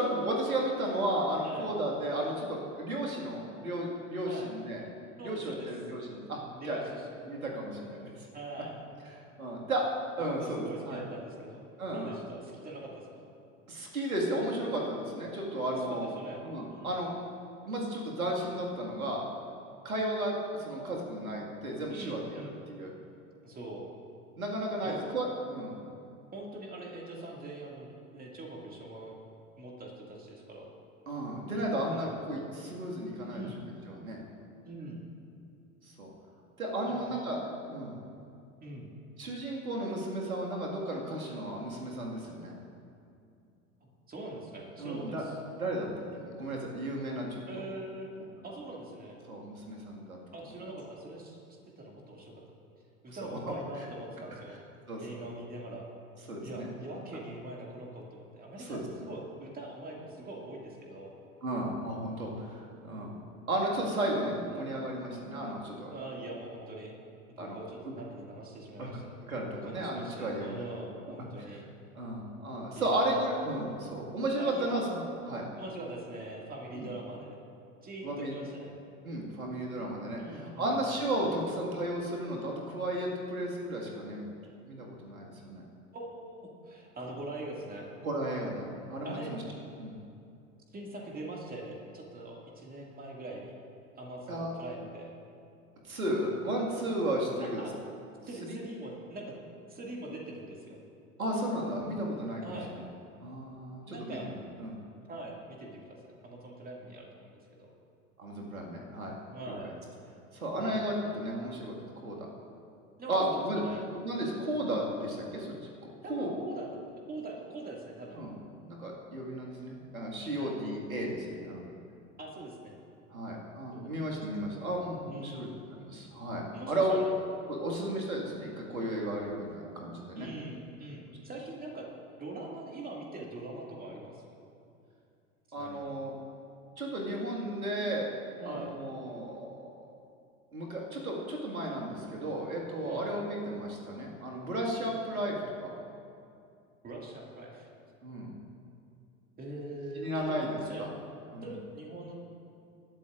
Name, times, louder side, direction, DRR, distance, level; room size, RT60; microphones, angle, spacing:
voice 1, 0.0-4.8 5.2-6.4 6.7-6.8 7.3-8.3 9.4-9.9 10.2-11.0 11.8-12.2 13.7-16.1 16.4-17.1 17.7-19.3 19.8-22.4 22.7-22.9 24.4-25.8 31.1-34.2 35.8-36.1 36.6-37.4 37.7-38.0 39.2-42.5 44.8-45.2 45.6-47.6 49.3-50.2 53.1-53.5 54.9-55.2 56.3-56.7 58.6-58.8 61.4-63.1 63.5-65.9 67.4-67.6 68.8-68.9 69.3-70.8 71.9-75.5 76.7-76.9 78.0-78.3 79.0-84.3 84.6-85.6 88.0-89.4 89.8-89.9 94.3-94.5 95.8-97.6 98.4-98.6 101.2-102.8 103.2-104.7 108.2-109.1 109.5-109.7 110.3-111.8 112.0-112.3 113.1-113.6 114.0-115.5 115.8-116.3 118.1-118.4 118.6-121.6 123.1-127.0 127.5-130.3 135.5-136.2 136.8-138.1 138.4-139.7 140.5-145.7 148.0-148.3 150.0-150.9 151.3-151.5, right 1 dB, 85° right, -1 dB, 2.1 m, -34 dB
voice 2, 5.2-5.7 6.5-7.3 8.3-8.8 10.2-11.6 11.9-13.3 15.6-16.9 21.9-22.5 23.4-23.9 24.8-25.1 26.3-29.2 29.6-30.7 31.9-32.1 33.3-33.6 34.6-35.0 36.9-37.3 38.6-38.9 43.8-45.4 47.5-48.1 48.4-49.2 50.3-51.4 51.8-52.6 53.0-54.6 55.0-55.9 56.4-61.1 62.8-63.2 65.9-66.9 67.3-69.2 69.6-71.6 72.7-73.4 74.4-74.9 75.6-77.4 77.8-78.7 80.2-81.0 85.9-87.9 89.0-89.3 90.7-93.6 94.0-95.1 97.2-97.7 98.3-99.4 99.7-100.8 102.4-102.7 103.9-104.3 105.1-107.7 109.3-109.7 110.6-110.8 113.0-113.4 113.6-113.8 116.0-116.8 117.1-118.2 120.3-120.5 122.2-122.7 123.7-123.9 125.1-125.5 126.5-127.1 130.2-131.9 132.2-134.4 135.6-135.9 138.4-138.7 142.8-143.1 146.8-147.7 149.4-150.9 151.4-152.1, right 2 dB, 20° right, -1 dB, 2.3 m, -43 dB
20.0 x 11.5 x 2.6 m, 2.5 s
figure-of-eight pair, 85°, 41 cm